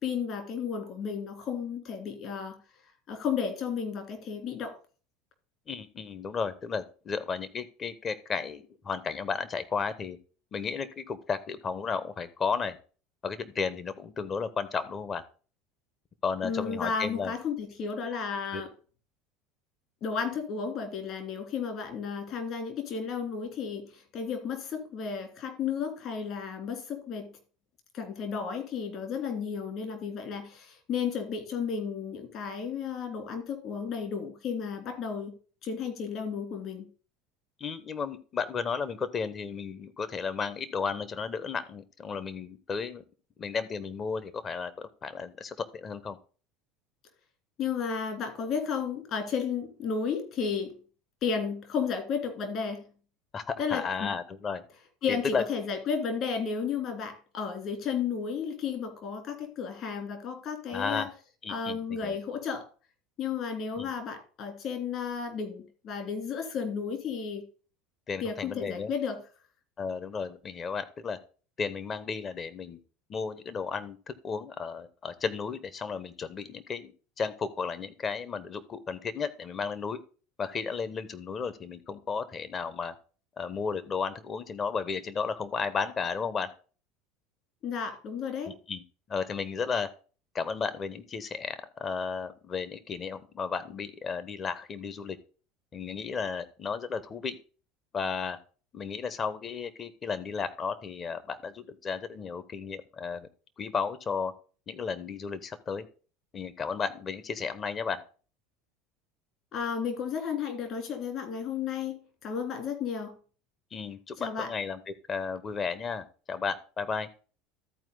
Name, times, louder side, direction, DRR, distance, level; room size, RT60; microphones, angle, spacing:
voice 1, 0.0-2.6 3.1-4.8 16.4-18.7 20.0-27.3 27.9-35.4 35.6-36.9 47.6-50.8 51.2-52.8 53.6-54.1 55.0-61.1 61.5-62.7 63.2-67.5 68.2-69.2 87.6-88.5 109.5-113.1 114.2-114.5, left 6 dB, 50° left, 5 dB, 3.0 m, -33 dB
voice 2, 5.7-10.2 10.5-12.8 13.2-15.2 16.2-17.3 18.5-18.6 37.6-43.0 43.4-46.2 53.3-54.6 55.1-55.4 60.7-61.1 61.4-62.2 63.8-63.9 68.1-68.9 69.8-71.2 71.6-72.8 73.1-80.0 80.4-82.9 83.4-86.5 88.5-88.8 89.1-89.9 90.3-95.2 95.7-97.4 97.9-98.4 98.7-103.3 103.6-104.3 104.7-105.9 106.3-108.0 113.7-117.1, left 5 dB, 35° left, 13 dB, 1.1 m, -33 dB
13.5 x 4.6 x 3.9 m, 0.38 s
hypercardioid pair, 75°, 0 cm